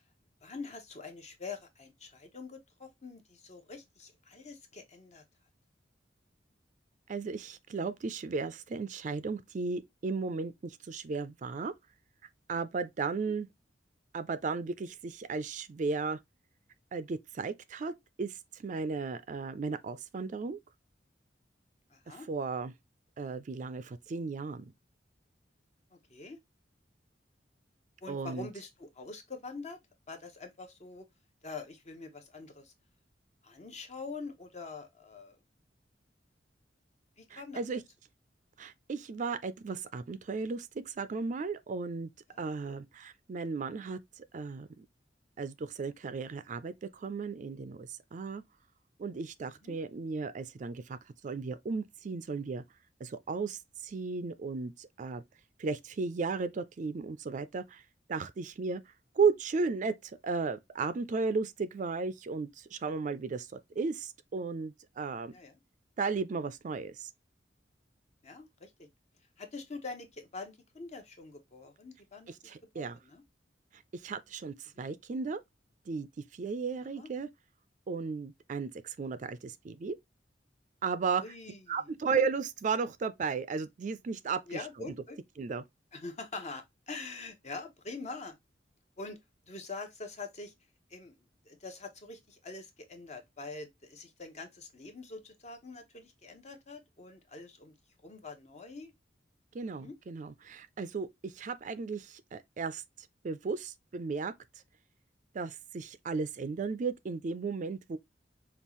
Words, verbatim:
Wann hast du eine schwere Entscheidung getroffen, die so richtig alles geändert hat? Also, ich glaube, die schwerste Entscheidung, die im Moment nicht so schwer war, aber dann aber dann wirklich sich als schwer, äh, gezeigt hat, ist meine äh, meine Auswanderung Aha, vor äh, wie lange? Vor zehn Jahren. okay. Und warum Und bist du ausgewandert? War das einfach so, da ich will mir was anderes anschauen oder, äh, wie kam das also, ich dazu? ich war etwas abenteuerlustig, sagen wir mal, und, äh, mein Mann hat, ähm, also, durch seine Karriere Arbeit bekommen in den U S A, und ich dachte Mhm, mir mir, als er dann gefragt hat: „Sollen wir umziehen? Sollen wir also ausziehen und, äh, vielleicht vier Jahre dort leben?“ und so weiter, dachte ich mir: „Gut, schön, nett, äh, abenteuerlustig war ich, und schauen wir mal, wie das dort ist, und, äh, ja, ja, da erleben wir was Neues.“ ja, richtig. Hattest du deine Ki waren die Kinder schon geboren? Die waren noch nicht Ich ja. geboren, ne? Ich hatte schon Mhm. zwei Kinder, die die Aha. Vierjährige und ein sechs Monate altes Baby, aber die Ui. Abenteuerlust war noch dabei. Also, die ist nicht Ja, abgestorben gut, durch gut. die Kinder. Ja, prima. Und du sagst, das hat sich im das hat so richtig alles geändert, weil sich dein ganzes Leben sozusagen natürlich geändert hat und alles um dich rum war neu. Genau, Mhm. genau. Also, ich habe eigentlich, äh, erst bewusst bemerkt, dass sich alles ändern wird in dem Moment, wo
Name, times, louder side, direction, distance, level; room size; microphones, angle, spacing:
voice 1, 0.4-5.2 21.9-22.3 25.9-26.4 28.0-29.8 30.1-31.0 31.4-32.7 33.4-35.4 37.2-37.6 42.3-42.8 49.6-49.8 65.3-65.5 68.2-68.9 69.4-73.2 74.8-74.9 77.0-77.1 81.2-81.8 84.5-85.2 85.9-88.4 89.0-89.2 89.5-90.5 90.9-91.2 91.4-97.7 98.0-98.9 99.7-99.9, left 3 dB, 40° left, 0.9 m, -45 dB
voice 2, 7.1-11.7 12.5-13.5 14.1-16.2 16.9-20.6 22.1-22.7 23.2-24.7 28.1-28.5 37.3-37.8 38.6-42.1 42.4-44.9 45.4-48.4 49.0-51.0 51.2-52.6 53.0-55.2 55.6-57.8 58.1-58.8 59.2-63.5 63.8-65.3 66.0-67.1 72.3-73.0 73.9-75.4 75.9-76.1 76.3-77.3 77.9-80.0 80.8-81.2 81.7-84.6 85.4-85.6 99.5-102.8 103.2-104.3 105.3-108.0, right 4 dB, 45° right, 0.4 m, -35 dB
5.4 x 2.4 x 2.9 m
head